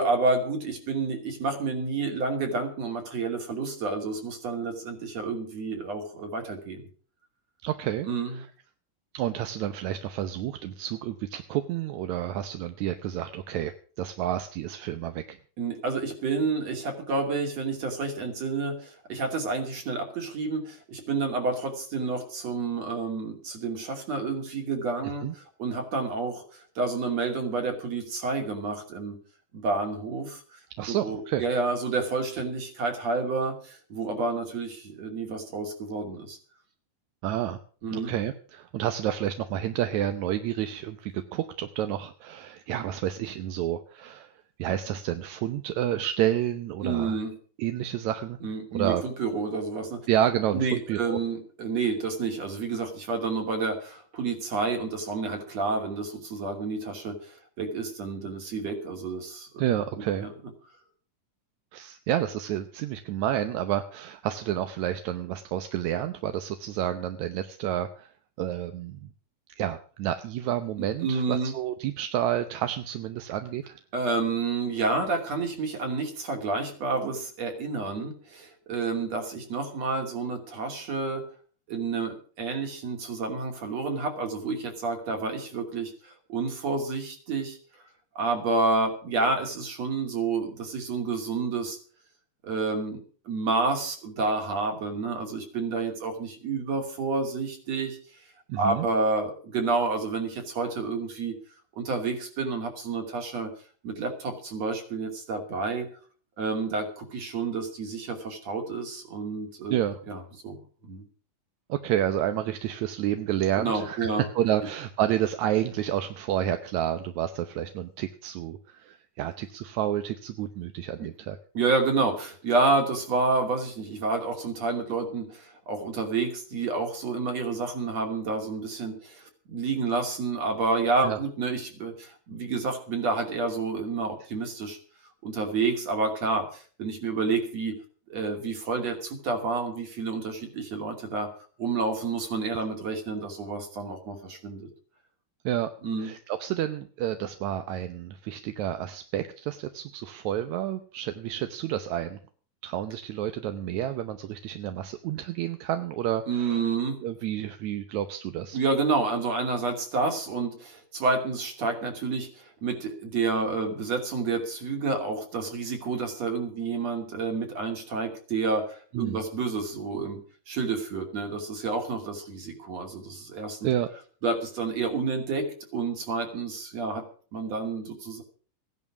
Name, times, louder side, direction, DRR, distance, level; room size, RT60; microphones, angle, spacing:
voice 1, 0.0-6.8 8.1-8.4 15.6-29.2 29.5-30.4 31.0-36.4 37.8-38.1 46.8-47.4 48.4-50.0 50.5-59.5 71.0-71.5 73.9-81.2 81.7-87.6 88.2-91.8 92.4-98.0 98.5-101.4 101.8-103.5 103.8-105.9 106.4-109.8 110.1-110.6 110.9-111.0 113.6-114.2 121.0-121.1 121.5-134.8 135.2-137.8 138.1-141.3 141.6-144.7 145.8-146.1 156.3-157.0 158.5-170.2 170.5-173.6 174.2-177.0 177.3-178.2, right 3 dB, 55° right, 4 dB, 3.8 m, -29 dB
voice 2, 7.6-8.1 8.3-8.5 9.1-13.7 14.0-15.4 25.2-25.3 30.8-31.4 37.2-37.6 37.9-44.3 44.6-47.2 47.6-48.4 48.7-49.0 50.1-51.2 59.6-60.3 61.7-68.1 68.4-69.1 69.6-73.8 98.5-98.9 109.7-110.0 111.7-121.4 131.0-131.2 145.5-145.7 146.0-152.2 152.6-156.6 157.0-158.6 168.9-169.2 173.6-173.9, right 12 dB, 70° right, 8 dB, 2.0 m, -30 dB
16.0 x 11.0 x 6.0 m, 0.43 s
omnidirectional pair, 3.8 m